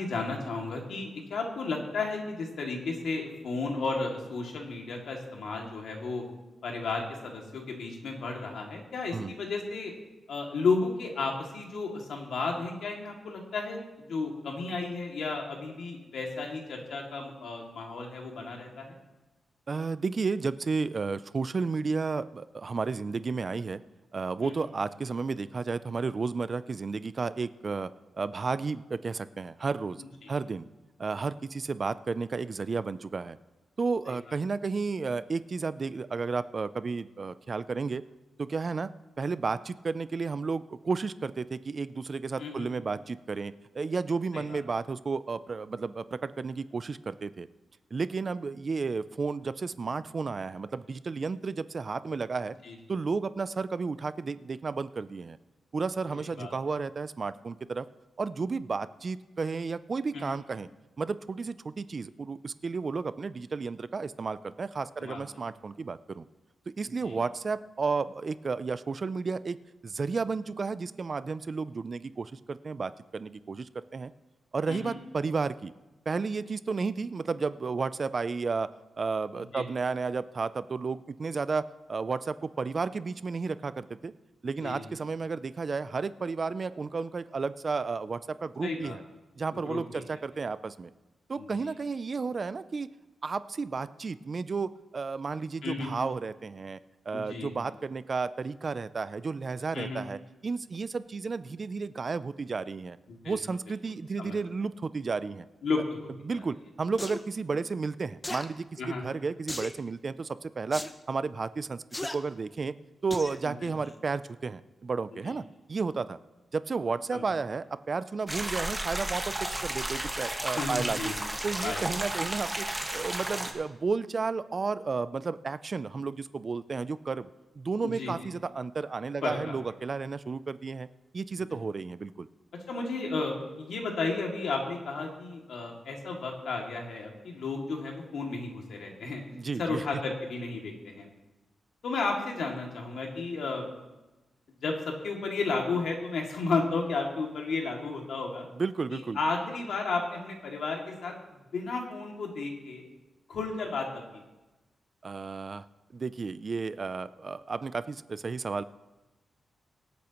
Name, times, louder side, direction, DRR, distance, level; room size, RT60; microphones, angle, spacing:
voice 1, 0.0-6.2 6.6-9.9 10.3-19.0 24.4-24.7 30.0-30.3 34.1-34.2 42.4-42.7 44.3-44.6 52.6-52.8 56.1-56.5 60.1-60.4 65.0-65.2 66.8-67.2 74.7-75.0 79.4-79.6 84.6-84.8 88.6-89.0 89.6-89.8 91.4-91.7 95.6-95.9 97.1-97.5 99.7-100.0 103.1-103.4 104.2-104.4 105.6-106.1 106.3-106.4 108.8-109.0 113.4-113.7 117.1-117.2 120.5-121.2 121.6-121.9 127.8-128.1 129.2-129.6 131.4-131.6 132.7-139.2 139.6-141.1 141.8-143.7 144.6-148.5 148.9-151.1 151.5-152.8 153.3-154.0, left 3 dB, 75° left, 1 dB, 2.2 m, -33 dB
voice 2, 19.7-23.8 24.1-27.9 28.2-30.0 30.3-30.6 31.0-33.4 33.8-38.0 38.4-38.9 39.2-47.5 47.9-52.6 52.9-55.4 55.7-57.9 58.2-60.7 61.0-66.2 66.8-69.6 69.8-74.1 74.5-75.7 76.1-78.7 79.0-84.1 84.4-89.0 89.4-90.9 91.3-92.9 93.2-96.8 97.1-103.0 103.2-105.4 106.2-111.8 112.1-112.8 113.0-116.2 116.5-121.1 121.4-127.3 127.6-130.9 131.1-132.3 139.3-139.8 148.5-149.2 155.0-155.6 155.9-158.6, right 4 dB, 35° right, 15 dB, 0.3 m, -32 dB
sound 1, 107.0-107.2 108.2-108.5 109.5-109.8 110.7-110.9 111.9-112.2 113.1-113.4 113.9-114.0, left 1 dB, 15° left, 0.6 m, -36 dB
sound 2, 118.3-123.5, right 1 dB, 10° right, 1.1 m, -33 dB
24.5 x 8.4 x 3.0 m, 1.1 s
wide cardioid pair, 165°, 0 cm